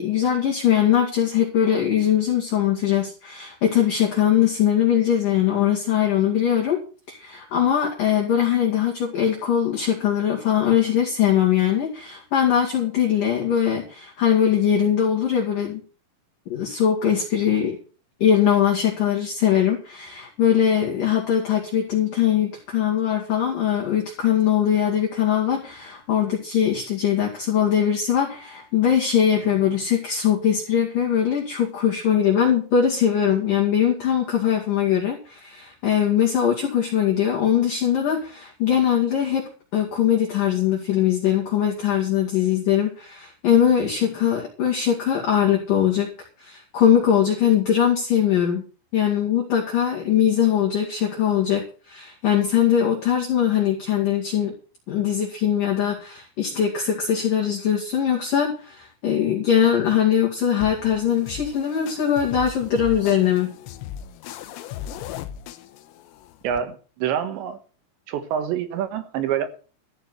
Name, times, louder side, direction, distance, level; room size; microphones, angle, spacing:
voice 1, 0.0-6.8 7.1-15.8 16.5-17.8 18.2-46.1 46.4-48.6 48.9-54.5 54.9-63.5, left 9 dB, 50° left, 3.2 m, -21 dB
sound 1, 60.6-66.6, left 10 dB, 90° left, 3.7 m, -38 dB
voice 2, 66.4-67.6 68.1-69.5, right 9 dB, 70° right, 3.3 m, -26 dB
14.5 x 6.3 x 7.9 m
omnidirectional pair, 5.8 m